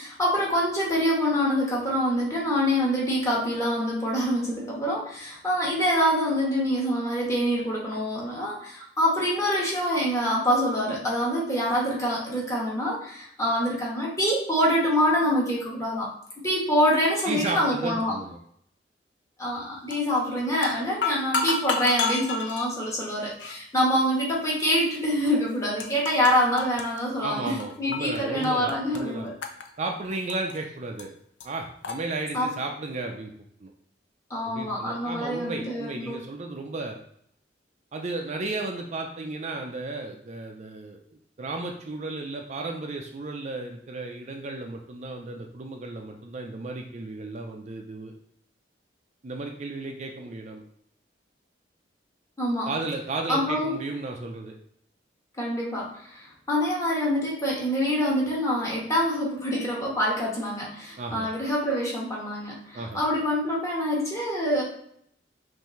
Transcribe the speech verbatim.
அப்புறம் கொஞ்சம் பெரிய பொண்ணு ஆனதுக்கப்புறம் வந்துட்டு, நானே வந்து டீ, காப்பிலாம் வந்து போட ஆரம்பிச்சதுக்கப்புறம், அ இது ஏதாவது வந்துட்டு நீங்க சொன்ன மாரி தேநீர் குடுக்கணும். அ அப்புறம் இன்னொரு விஷயம் எங்க அப்பா சொல்லுவாரு. அதாவது இப்ப யாராவது இருக்கா இருக்காங்கன்னா, அ வந்திருக்காங்கன்னா, டீ போடட்டுமான்னு நம்ம கேட்கக்கூடாதாம். டீ போடுறேன்னு டீ சொல்லிட்டு நம்ம சாப்பிடுறேன்னு போணுமாம். சொல்லணும். ஆ டீ சாப்பிடுறேங்க அப்படின்னா, நான் டீ போடுறேன் அப்படின்னு சொல்லணும் சொல்லி சொல்லுவாரு. நம்ம அவங்க கிட்ட போய் கேட்டுட்டு இருக்கக்கூடாது. கேட்டா யாரா இருந்தாலும் வேணான்னு தான் சொல்லுவாங்க. ஆமாமா. நீ டீ உண்மதான், தருவியா? நான் உண்மதான், வரேன்னு உண்மதான். அப்படிம்பாரு. சாப்பிடுறீங்களான்னு கேட்கக்கூடாது. ஆ சமையல் ஆயிடுச்சு சாப் சாப்பிடுங்க அப்படின்னு கூப்பிடணும். அப்படின்னு ஆமா. சொல்லணும். அந்த ஆமா மாரி உண்மை, வந்துட்டு உண்மை. நீங்க சொல்றது ரொம்ப அது நெறைய வந்து பார்த்தீங்கன்னா, அந்த க the கிராமச் சூழல், இல்ல பாரம்பரிய சூழல்ல இருக்கிற இடங்கள்ல மட்டும் தான் வந்து அந்த குடும்பங்கள்ல மட்டும் தான் இந்த மாரி கேள்விகள்லாம் வந்து இது இந்த மாரி கேள்விகளே கேட்க முடியும் நம்ம. ஆமா. காதுல காதுல கேட்க அப்புறம் முடியும்னு நான் சொல்றது. கண்டிப்பா. அதே மாரி வந்துட்டு இப்ப எங்க வீடு வந்துட்டு நான் எட்டாம் வகுப்பு படிக்கிறப்போ பால் காய்ச்சுனாங்க. அ ஆஹா, கிரகப்பிரவேசம் பண்ணாங்க. ஆஹா. அப்படி பண்றப்ப என்ன ஆயிருச்சு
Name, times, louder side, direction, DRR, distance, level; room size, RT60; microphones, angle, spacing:
voice 1, 0.0-16.1 16.4-18.1 19.4-29.3 32.3-32.5 34.3-36.2 52.4-52.7 53.3-53.8 55.4-64.6, equal, 15° left, -4 dB, 1.3 m, -25 dB
voice 2, 17.3-18.4 27.2-29.3 29.8-31.1 31.4-33.3 33.6-33.7 34.4-37.0 37.9-41.0 41.4-48.1 49.2-50.6 52.7-54.5 61.0-61.3 62.7-63.0, right 2 dB, 40° right, 2 dB, 0.4 m, -34 dB
sound 1, 19.9-20.2 20.5-22.7 23.4-23.6 24.3-24.4 25.3-25.4 25.5-26.3 26.6-28.2 28.4-29.0 29.4-30.6 31.0-31.1 31.4-31.5 31.8-32.0, left 4 dB, 70° left, 0.5 m, -30 dB
5.6 x 2.6 x 3.1 m, 0.69 s
head